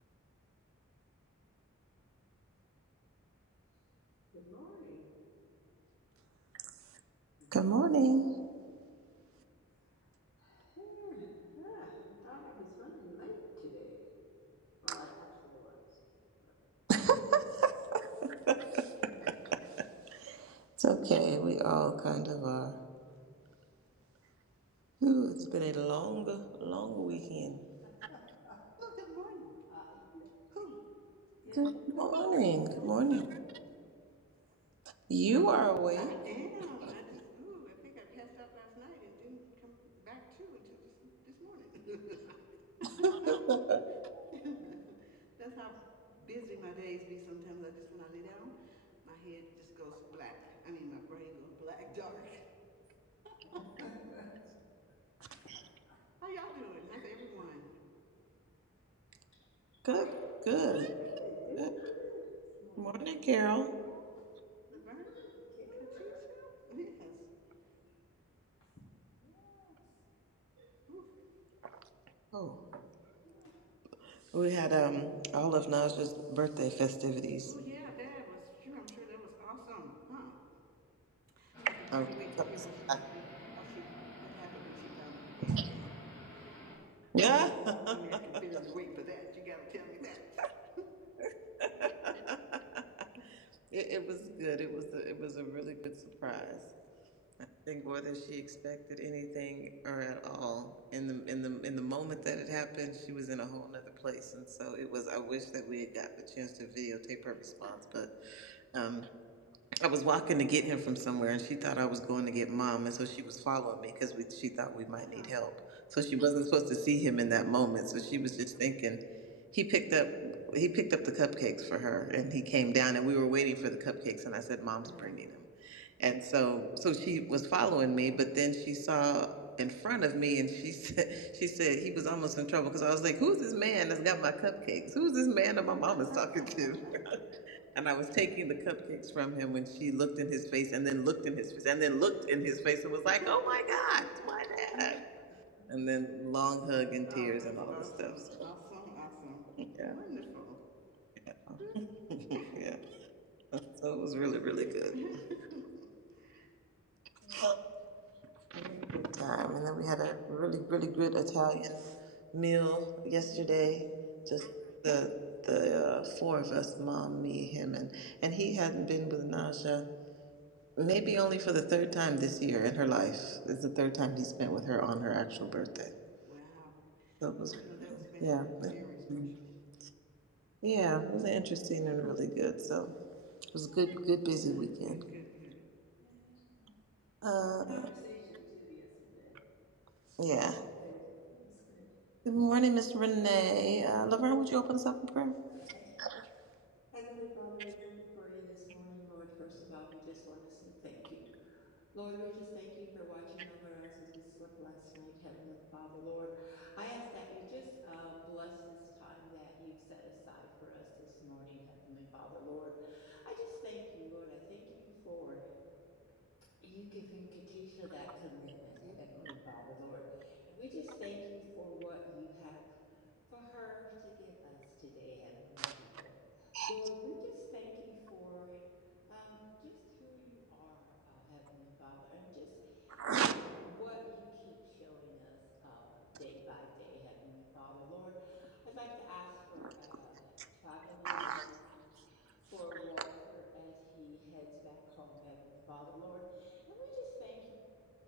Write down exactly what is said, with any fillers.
Good morning. It's okay, we all kind of are. Ooh, it's been a long, long weekend. Oh, good morning. Good morning. Good morning. You are awake. I am. I just, ooh, I think I passed out last night and didn't come back to until this, this morning. That's how busy my days be sometimes. I just, when I lay down, my head just goes black. I mean, my brain goes black, dark. How y'all doing? How's everyone? Good, good. Good. Good morning, Carol. Oh. We had um all of Naja's birthday festivities. Oh yeah, that was sure. I'm sure that was awesome, huh? I can't wait to hear what she, how she, what happened when she found out. Yeah. I mean, I can barely wait for that. You gotta tell me that. it, it was good. It was a, it was a really good surprise. I think whether she expected anything or at all, in the in the in the moment that it happened, she was in a whole nother place, and so it was. I wish that we had got the chance to videotape her response, but um, I was walking to get him from somewhere, and she thought I was going to get Mom, and so she was following me because we she thought we might need help. So she wasn't supposed to see him in that moment, so she was just thinking. He picked up he picked up the cupcakes for her, and he came down, and we were waiting for the cupcakes, and I said, "Mom's bringing them." And so, so she was following me, but then she saw in front of me, and she said, she said he was almost in trouble because I was like, "Who's this man that's got my cupcakes? Who's this man that my mom is talking to?" And I was taking the cupcakes from him when she looked in his face, and then looked in his face, and then looked in his face, and was like, "Oh my God, it's my dad!" And then long hug and tears and all this stuff. So. Awesome, awesome, yeah. Wonderful. Yeah. Yeah. So it was really, really good. Good time, and then we had a really, really good Italian meal yesterday. Just the the uh, four of us, Mom, me, him, and and he hadn't been with Naja maybe only for the third time this year in her life. It's the third time he spent with her on her actual birthday. Wow. So it was, yeah, yeah, really interesting and really good. So it was a good, good busy weekend. Uh, yeah. Good morning, Miss Renee. Uh, Laverne, would you open us up in prayer? Heavenly Father, we come before you this morning, Lord. First of all, we just want to say thank you. Lord, we just thank you for watching over us as we slept last night, Heavenly Father. Lord, I ask that you just uh, bless this time that you've set aside for us this morning, Heavenly Father. Lord, I just thank you, Lord. I thank you for you giving Katisha that commitment, Heavenly Father, Lord. And we just thank you for what you have for her to give us today, Heavenly Father. Lord, we just thank you for um, just who you are, uh, Heavenly Father, and just what you keep showing us uh, day by day, Heavenly Father. Lord, I'd like to ask for uh, traveling mercies for Walter as he heads back home, Heavenly Father, Lord. And we just thank you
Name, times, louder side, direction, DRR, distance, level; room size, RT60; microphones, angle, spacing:
voice 1, 4.3-5.1 7.4-7.5 9.8-9.9 10.4-14.1 14.8-16.0 27.8-28.6 29.7-30.3 31.4-32.0 33.4-33.5 35.1-35.3 37.4-37.5 44.1-44.2 44.6-44.7 46.2-46.6 53.4-54.2 55.2-56.0 56.9-57.0 57.3-57.4 59.9-62.3 62.6-63.0 64.1-64.2 64.7-66.2 68.6-68.7 69.1-69.8 73.2-73.7 87.4-87.8 91.6-92.2 92.8-92.9 145.6-145.9 157.2-157.5 159.8-160.0 183.7-183.8 186.0-186.7 187.6-189.4 190.7-191.0 191.3-191.9 195.5-196.0 196.9-215.5 216.6-222.8 223.3-228.6 229.1-240.3 240.6-241.6 241.9-242.1 242.5-247.5, left 1 dB, 60° left, -5 dB, 1.3 m, -50 dB
voice 2, 7.5-8.4 16.9-19.9 20.1-22.8 25.0-27.7 31.6-31.7 32.0-33.2 35.1-36.1 36.8-36.9 43.0-43.8 55.5-55.6 59.8-60.1 60.5-60.9 61.6-61.7 62.8-63.7 72.3-72.8 74.0-77.5 81.9-82.1 82.9-83.0 85.5-85.7 87.1-88.0 88.3-88.4 90.4-90.5 91.2-91.3 91.6-92.4 93.7-95.9 96.2-96.6 97.7-106.1 106.4-109.1 109.7-115.5 115.9-119.0 119.5-129.3 129.6-136.8 137.1-137.2 137.5-145.0 145.7-147.7 148.0-148.1 149.6-149.9 151.5-151.6 152.1-152.8 153.5-154.9 157.3-157.6 158.5-161.9 162.3-163.8 164.3-165.2 165.4-169.8 170.8-175.9 177.2-177.6 178.2-178.8 179.1-179.3 179.8-179.9 180.6-182.9 183.5-185.0 187.2-187.8 190.2-190.6 192.2-195.4 196.0-196.2 225.6-225.7 226.5-226.7 233.0-233.3 241.0-241.5, right 5 dB, 75° right, 10 dB, 0.4 m, -33 dB
voice 3, 28.8-29.5 30.5-30.8 31.9-33.2 35.9-42.3 42.8-43.6 44.3-45.8 46.2-52.4 53.2-53.9 56.2-57.7 61.0-61.1 63.1-64.0 64.7-65.1 65.8-67.3 70.9-71.1 77.4-80.4 81.4-82.8 83.1-83.2 83.5-83.9 84.2-85.9 86.3-86.7 87.0-87.1 87.9-90.4 90.8-91.1 93.1-93.3 96.2-96.6 107.6-107.8 114.9-115.4 117.2-117.5 124.8-125.2 135.6-136.9 143.0-145.1 147.0-150.6 151.6-152.7 154.2-156.5 163.2-163.7 175.3-175.9 176.2-177.2 177.5-178.4 178.7-179.5 184.3-185.6 218.8-219.4, right 1 dB, 45° right, 2 dB, 0.7 m, -49 dB
sound 1, 81.5-86.8, left 1 dB, 20° left, 2.5 m, -50 dB
16.5 x 7.7 x 2.4 m, 2.2 s
head